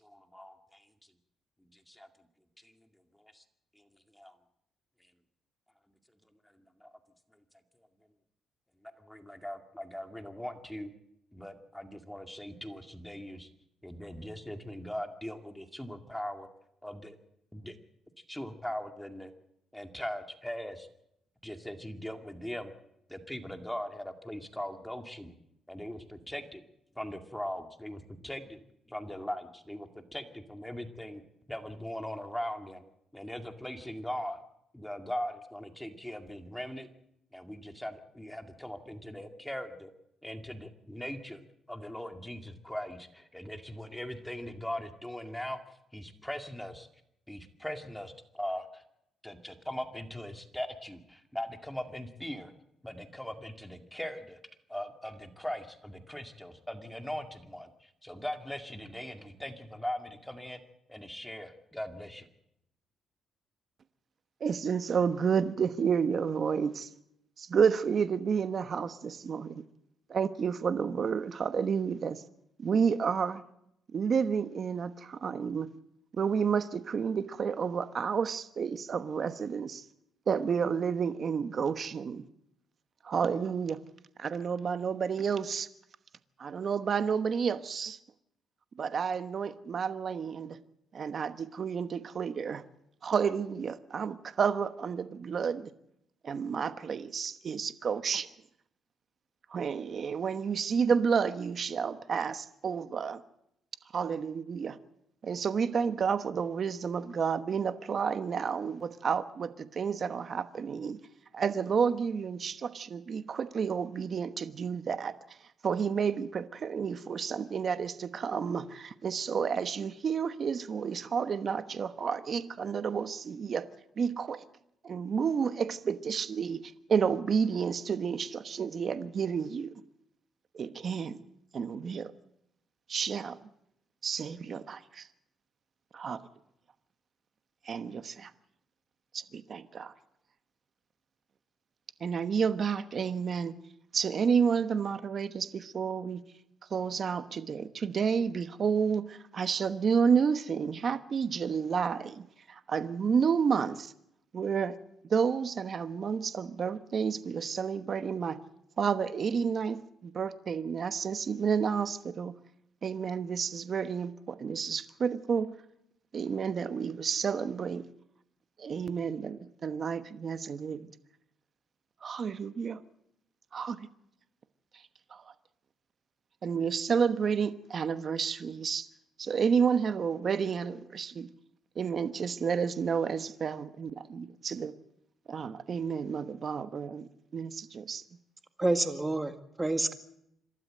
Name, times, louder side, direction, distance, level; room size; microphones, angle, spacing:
voice 1, 0.0-0.9 1.7-2.1 2.6-2.9 3.2-3.4 3.8-3.9 4.1-4.4 6.8-7.0 8.8-10.9 11.3-13.5 13.8-16.5 16.8-17.2 17.5-17.8 18.3-19.3 19.7-20.9 21.4-22.7 23.1-25.3 25.7-26.6 27.0-28.6 28.9-31.2 31.5-32.8 33.1-34.4 34.7-36.9 37.3-39.9 40.2-41.4 41.7-46.9 47.3-48.8 49.2-52.5 52.8-54.4 54.7-60.6 60.9-62.3, left 1 dB, 5° left, 2.2 m, -40 dB
voice 2, 64.4-66.9 67.4-69.6 70.1-72.2 72.6-73.4 73.9-75.7 76.2-79.8 80.3-82.2 83.0-83.8 84.2-85.7 86.4-88.0 88.8-90.6 90.9-92.6 93.0-95.7 96.2-98.3 99.5-103.2 103.9-104.8 105.2-111.0 111.3-115.1 115.6-123.7 124.0-124.5 124.8-129.8 130.5-131.2 131.5-132.1 132.9-133.4 134.0-135.1 135.9-136.2 137.6-138.3 139.1-139.9 142.0-143.5 143.9-146.2 146.7-153.9 154.3-154.8 155.1-158.4 158.8-162.3 162.8-165.5 166.1-167.9 168.6-170.9 172.0-172.8 173.5-173.9 174.7-174.8 175.1-175.2 176.4-178.9 179.2-181.3 181.7-184.7 185.3-188.0, right 6 dB, 50° right, 1.1 m, -30 dB
voice 3, 188.6-189.9, right 2 dB, 15° right, 1.8 m, -28 dB
27.0 x 12.5 x 7.7 m
cardioid pair, 90°, 0 cm